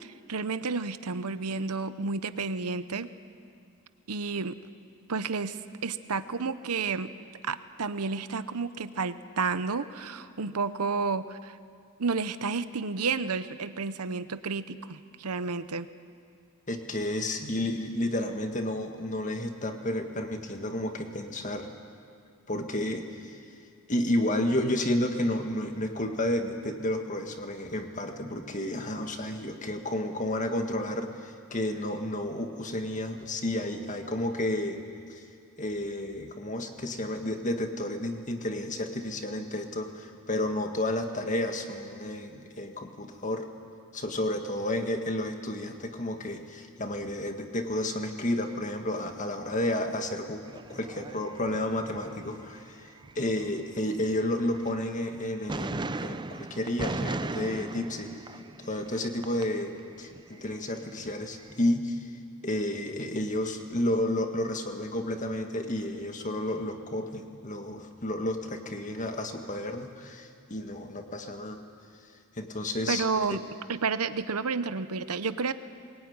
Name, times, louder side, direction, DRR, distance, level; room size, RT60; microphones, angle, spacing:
voice 1, 0.0-3.1 4.1-4.6 5.1-7.1 7.4-11.6 12.0-15.9 72.9-73.4 73.7-75.5, right 4 dB, 90° right, 12 dB, 0.9 m, -31 dB
voice 2, 16.7-21.7 22.5-23.4 23.9-34.8 35.1-35.3 35.6-43.5 43.9-58.1 58.7-59.7 60.0-62.1 62.4-71.6 72.3-73.4, left 1 dB, 35° left, 5 dB, 1.8 m, -31 dB
sound 1, 50.5-52.6 52.9-55.2 55.5-59.4 59.8-61.5, right 2 dB, 20° right, 0.5 m, -38 dB
22.0 x 21.0 x 9.6 m, 2.3 s
head